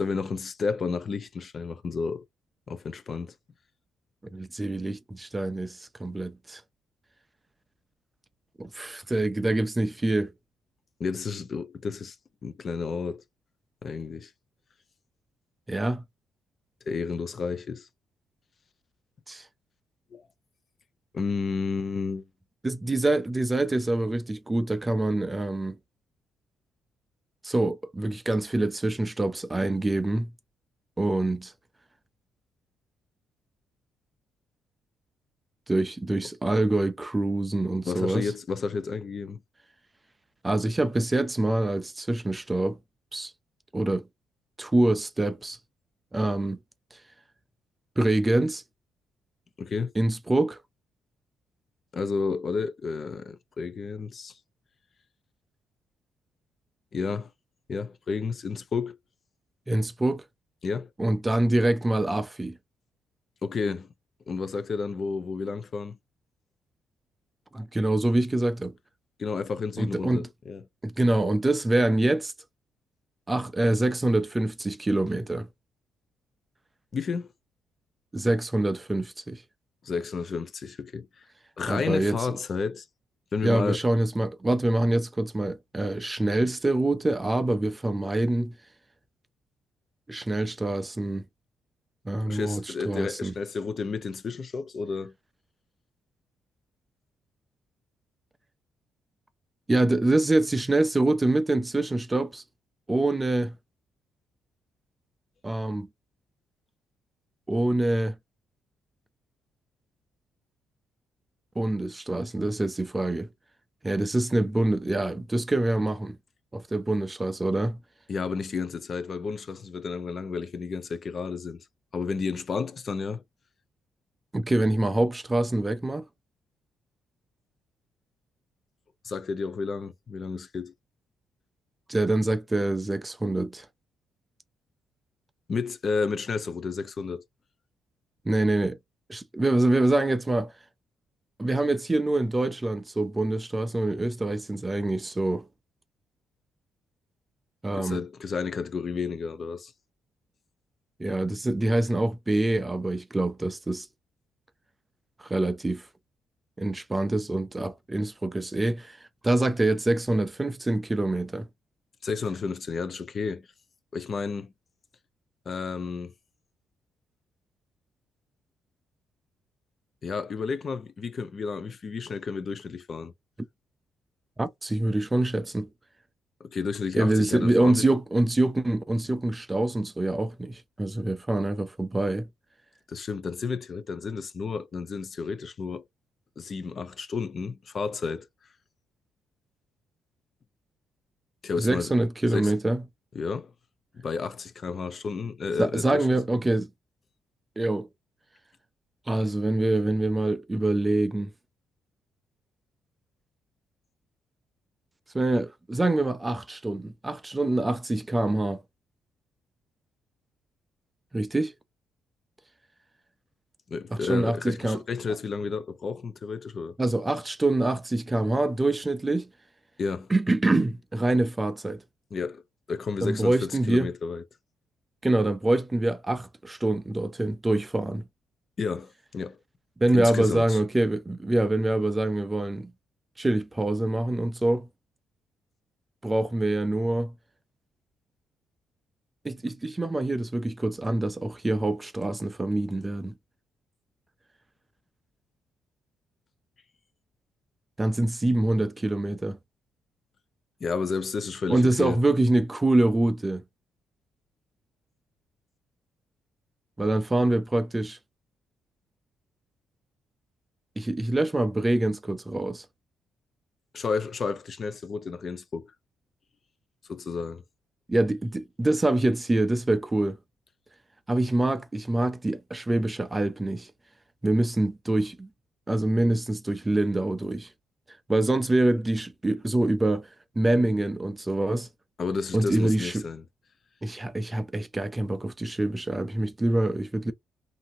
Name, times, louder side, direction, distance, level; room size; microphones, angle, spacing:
voice 1, 0.0-2.2 2.7-3.3 11.0-12.2 12.4-13.2 13.8-14.3 16.9-17.9 20.1-20.2 21.1-22.3 37.8-39.4 49.6-49.9 51.9-54.3 56.9-57.3 57.7-59.0 60.6-60.9 63.4-63.9 64.3-66.0 69.2-70.6 76.9-77.3 79.8-81.2 81.6-82.8 83.3-83.8 92.2-95.1 118.1-121.6 121.9-123.2 129.0-130.7 135.5-137.2 147.8-149.7 162.0-163.5 163.9-164.5 165.5-166.1 170.0-173.1 176.4-177.8 182.9-185.9 186.4-188.3 191.4-191.9 192.3-192.5 193.1-193.5 193.9-196.1 213.7-216.8 219.8-220.1 222.1-222.4 222.7-224.2 228.6-229.4 229.9-230.6 250.6-252.0 263.7-265.7 266.9-267.4 282.0-283.2, left 5 dB, 45° left, 0.5 m, -31 dB
voice 2, 4.3-6.6 8.6-10.3 15.7-16.0 19.3-19.5 22.6-25.8 27.4-30.3 31.0-31.5 35.7-38.3 40.4-42.8 43.1-43.3 43.7-44.0 44.6-45.6 46.1-46.6 48.0-48.6 50.0-50.6 59.7-60.2 61.0-62.6 67.5-68.7 69.8-70.3 70.8-72.3 73.3-75.5 78.1-79.4 81.7-82.2 83.4-88.5 90.1-91.2 92.1-93.3 99.7-102.4 102.9-103.5 105.4-105.9 107.5-108.2 111.6-113.3 113.8-116.2 116.5-117.8 124.3-126.0 131.9-133.7 138.3-138.8 139.1-140.5 141.4-145.5 147.6-148.0 151.0-153.9 155.2-155.9 156.6-159.0 159.2-161.5 174.4-175.7 177.0-182.3 191.6-192.8 195.6-196.7 197.6-197.9 199.1-201.3 205.1-208.6 211.1-211.5 213.9-214.8 216.8-219.3 220.1-221.8 223.0-223.9 225.0-228.0 229.8-232.7 233.2-234.7 236.0-237.1 239.2-243.1 247.8-249.4 251.5-253.4 256.8-258.0 260.8-262.7 267.9-270.2 271.1-273.7 274.2-275.3 275.7-277.5 278.1-280.1 280.4-281.7 282.3-283.0 283.8-287.1, right 2 dB, 20° right, 0.4 m, -25 dB
2.7 x 2.6 x 2.7 m
cardioid pair, 90°, 0 cm